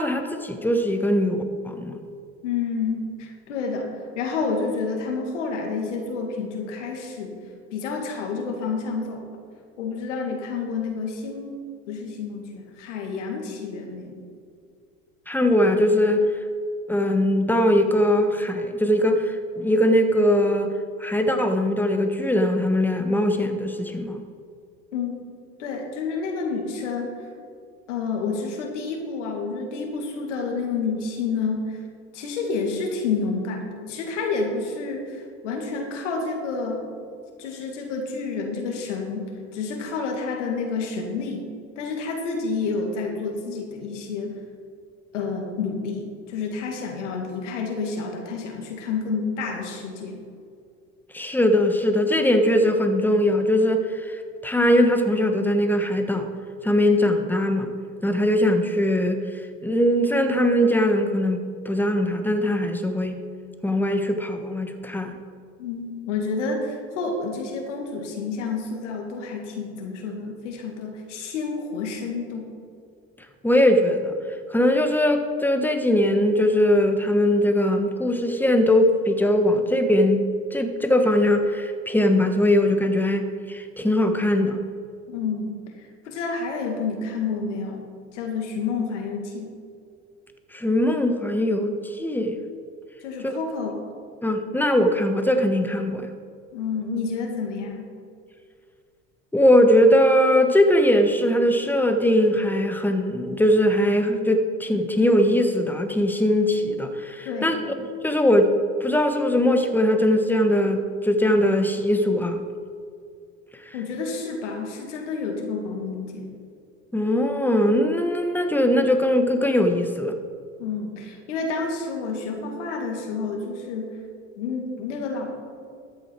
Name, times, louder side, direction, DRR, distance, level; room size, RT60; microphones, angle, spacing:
voice 1, 0.0-2.0 15.3-16.3 16.9-20.7 21.0-24.2 51.1-56.3 56.6-57.7 58.0-59.2 59.6-63.2 63.6-65.1 73.4-74.1 74.5-80.2 80.5-84.6 90.5-92.4 93.2-93.3 94.2-96.1 99.3-107.6 108.0-112.4 116.9-120.1, left 1 dB, 5° left, 6 dB, 1.3 m, -21 dB
voice 2, 2.4-7.4 7.7-9.2 9.8-14.2 24.9-25.1 25.6-27.2 27.9-31.8 32.1-36.8 37.4-39.3 39.5-41.4 41.8-44.4 45.1-50.2 65.6-72.5 85.1-87.9 88.1-89.5 93.0-93.8 96.5-97.9 107.3-107.6 113.7-116.3 120.6-124.0 124.4-125.3, left 4 dB, 85° left, 2 dB, 2.1 m, -29 dB
13.5 x 8.3 x 4.5 m, 2.3 s
hypercardioid pair, 80°, 36 cm